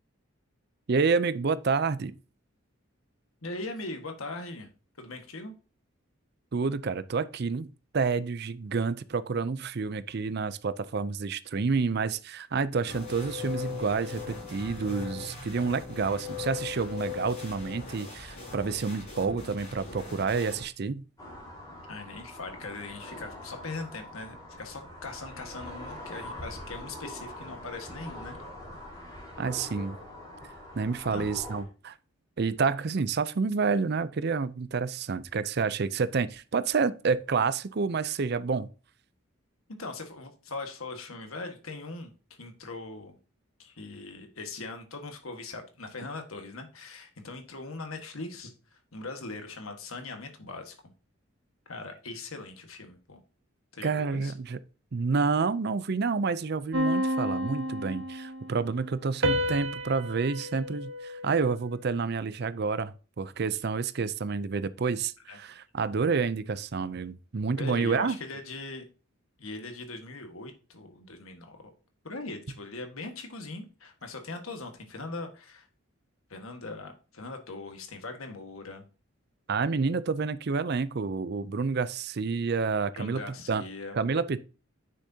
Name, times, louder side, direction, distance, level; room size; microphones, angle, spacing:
voice 1, 0.9-2.1 6.5-21.0 29.4-30.0 30.8-32.0 32.4-38.7 53.8-54.6 54.9-68.2 79.5-83.2 83.5-83.6 83.9-84.4, right 4 dB, 50° right, 0.5 m, -29 dB
voice 2, 3.4-4.7 5.0-5.5 21.9-28.4 31.1-31.3 39.8-42.1 42.4-43.2 43.6-50.7 51.6-53.2 53.7-54.3 65.3-65.4 67.6-68.8 69.4-71.7 72.0-75.7 76.3-78.8 82.9-84.0, left 3 dB, 90° left, 1.6 m, -40 dB
sound 1, 12.9-20.6, left 5 dB, 35° left, 5.1 m, -39 dB
sound 2, 21.2-31.6, left 1 dB, 20° left, 3.9 m, -43 dB
sound 3, 56.7-58.5 59.2-61.9, equal, 70° right, 1.1 m, -31 dB
10.0 x 6.4 x 2.8 m
head